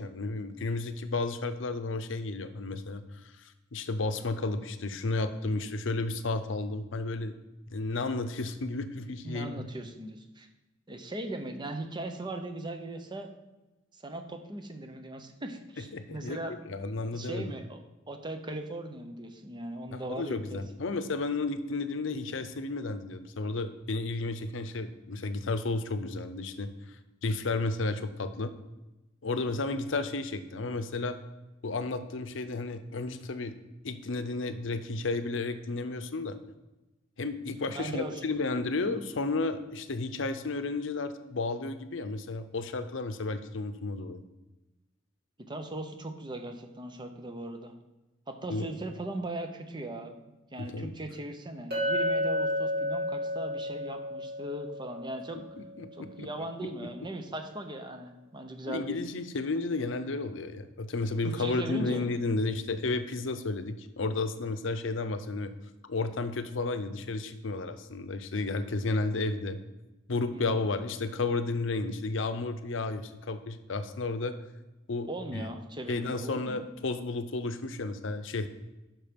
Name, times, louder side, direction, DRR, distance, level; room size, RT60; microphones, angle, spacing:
voice 1, 0.0-7.4 7.7-9.6 15.9-17.5 19.9-28.5 29.2-31.2 31.6-33.5 33.8-36.4 37.2-44.2 48.5-48.7 50.6-50.9 55.3-56.3 56.6-56.7 58.7-65.5 65.8-69.6 70.1-74.4 74.9-75.5 75.9-78.5, left 3 dB, 70° left, 11 dB, 0.7 m, -32 dB
voice 2, 9.2-10.5 10.9-13.3 13.9-16.5 17.1-17.8 18.1-21.0 37.7-38.2 45.4-47.8 48.3-55.4 56.0-59.0 61.2-62.0 70.3-70.6 75.1-76.7, right 1 dB, 25° right, 6 dB, 0.8 m, -39 dB
Chink clink, 51.7-56.0, left 1 dB, 55° right, 2.4 m, -32 dB
9.0 x 6.1 x 5.2 m, 1.0 s
head